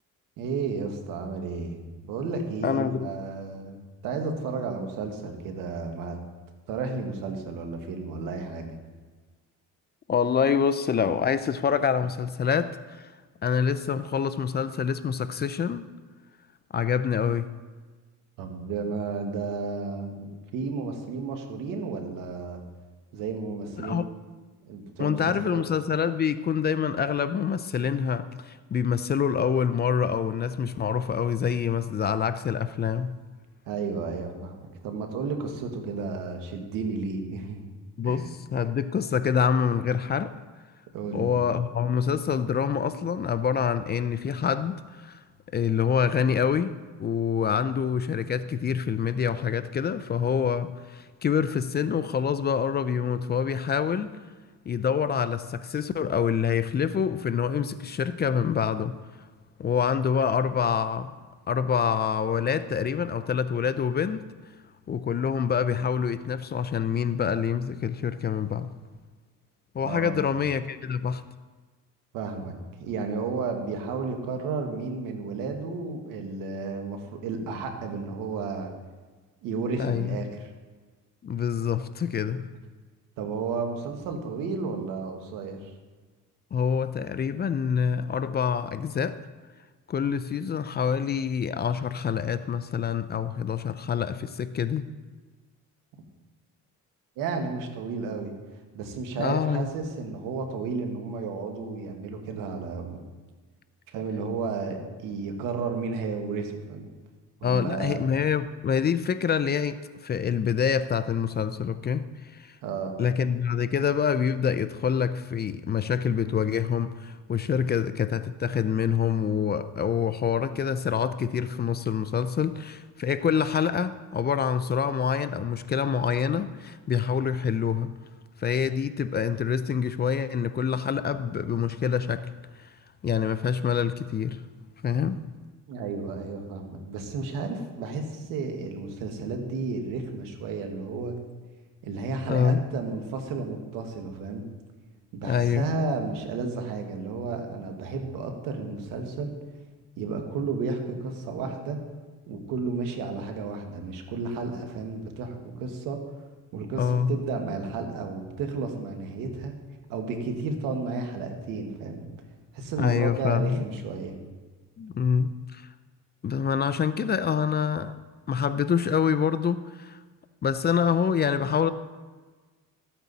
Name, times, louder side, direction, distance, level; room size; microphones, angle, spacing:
voice 1, 0.4-6.2 6.7-8.8 18.4-22.6 23.1-24.2 24.6-25.6 33.7-37.7 38.0-38.3 40.9-41.4 69.8-70.3 72.1-72.5 72.8-78.7 79.4-80.5 83.2-85.7 97.2-98.3 98.7-103.0 103.9-106.9 107.4-108.0 112.6-112.9 135.7-141.2 141.8-144.5 145.1-149.3 150.0-151.8 152.3-156.0 156.5-159.5 159.9-162.1 162.5-164.2, right 4 dB, 85° right, 1.8 m, -32 dB
voice 2, 2.6-3.1 10.1-13.1 13.4-15.8 16.7-17.5 23.8-24.1 25.0-33.2 38.0-40.3 41.1-45.2 45.5-54.1 54.7-59.0 59.6-61.1 61.5-64.3 64.9-68.7 69.7-71.2 79.8-80.2 81.2-82.5 86.5-89.2 89.9-94.8 99.2-99.7 107.4-112.1 112.3-112.5 113.0-127.9 128.4-132.3 133.0-134.4 134.8-135.2 142.3-142.6 145.2-145.7 156.8-157.1 162.8-163.6 164.8-165.7 166.2-168.0 168.3-170.0 170.4-171.7, left 7 dB, 30° left, 0.5 m, -26 dB
13.5 x 8.7 x 4.1 m
cardioid pair, 110°, 32 cm